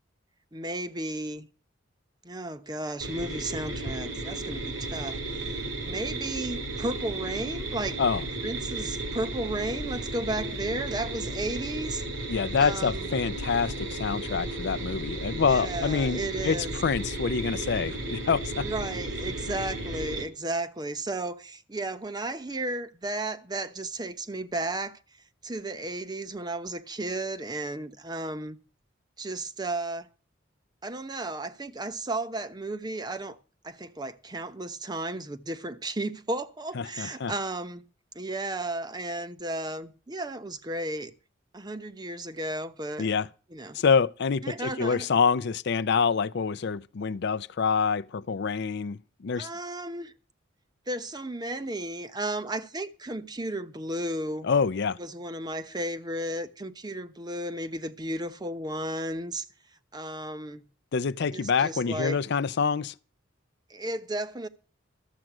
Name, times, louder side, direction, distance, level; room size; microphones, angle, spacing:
voice 1, 0.5-1.5 2.2-8.0 8.4-12.0 12.6-13.1 15.4-16.7 18.6-25.0 25.4-28.6 29.2-30.1 30.8-33.4 33.6-37.9 38.1-41.1 41.5-43.1 43.5-43.8 44.4-45.1 49.3-50.1 50.9-54.5 55.0-59.5 59.9-60.6 61.3-62.2 63.7-64.5, right 1 dB, 20° right, 0.9 m, -34 dB
sound 1, 3.0-20.2, right 2 dB, 75° right, 2.5 m, -34 dB
voice 2, 12.3-18.7 36.8-37.3 43.0-43.3 43.7-49.5 54.4-55.0 60.9-62.9, left 5 dB, 60° left, 0.5 m, -26 dB
13.0 x 7.7 x 6.0 m
head